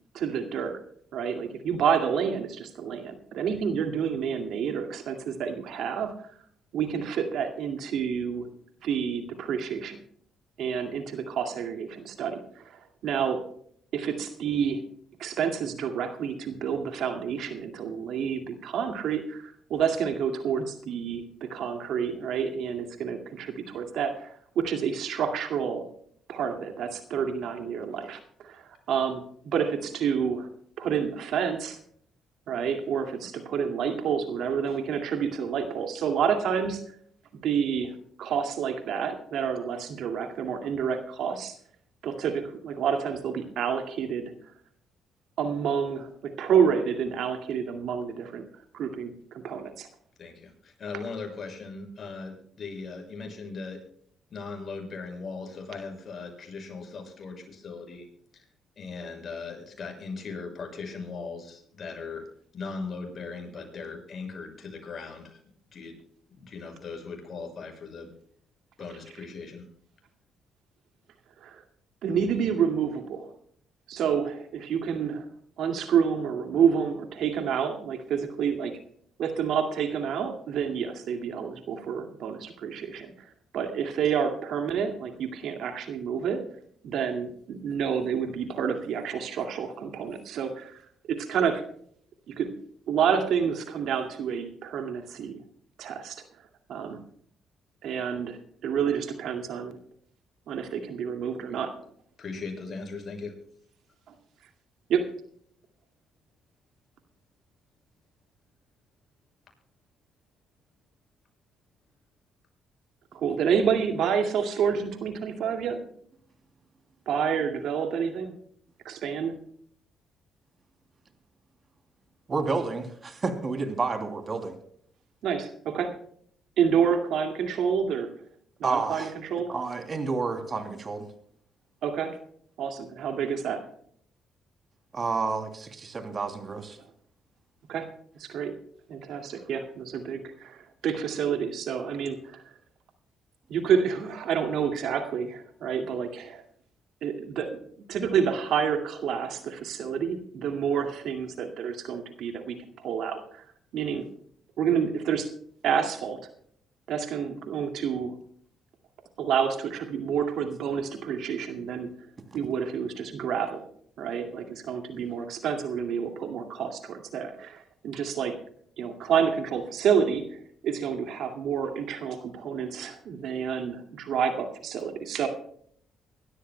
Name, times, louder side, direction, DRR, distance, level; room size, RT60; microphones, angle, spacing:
voice 1, 0.1-0.8 1.1-6.3 6.7-8.5 8.8-10.0 10.6-13.4 13.9-14.8 15.2-21.2 21.5-25.9 26.3-30.5 30.8-31.8 32.5-36.8 37.3-41.6 42.0-44.3 45.4-48.4 48.7-49.9 71.4-71.6 72.0-73.3 73.9-75.3 75.6-78.7 79.2-83.3 83.5-86.5 86.8-90.8 91.1-91.7 92.3-92.5 92.9-95.4 95.8-96.2 96.7-97.0 97.8-99.8 100.5-101.7 104.9-105.1 113.1-115.8 117.1-118.4 118.8-119.4 125.2-125.9 126.6-128.1 128.6-129.5 131.8-132.2 132.6-133.7 137.7-137.9 138.2-138.6 138.9-142.4 143.5-146.4 147.0-153.4 153.7-154.1 154.6-155.3 155.6-156.2 156.9-158.2 159.2-161.9 162.3-163.6 164.0-168.4 168.8-175.3, right 7 dB, 75° right, 5 dB, 2.2 m, -29 dB
voice 2, 50.2-53.8 54.3-58.1 58.3-58.5 58.8-62.2 62.5-65.4 65.7-66.0 66.3-68.1 68.8-69.6 101.5-101.6 102.2-103.3, left 4 dB, 50° left, 2 dB, 6.4 m, -39 dB
voice 3, 122.3-124.6 128.6-129.1 129.5-131.1 134.9-136.8 162.3-162.4, right 4 dB, 40° right, 6 dB, 2.9 m, -30 dB
24.0 x 13.0 x 2.2 m, 0.63 s
supercardioid pair, 65°, 0 cm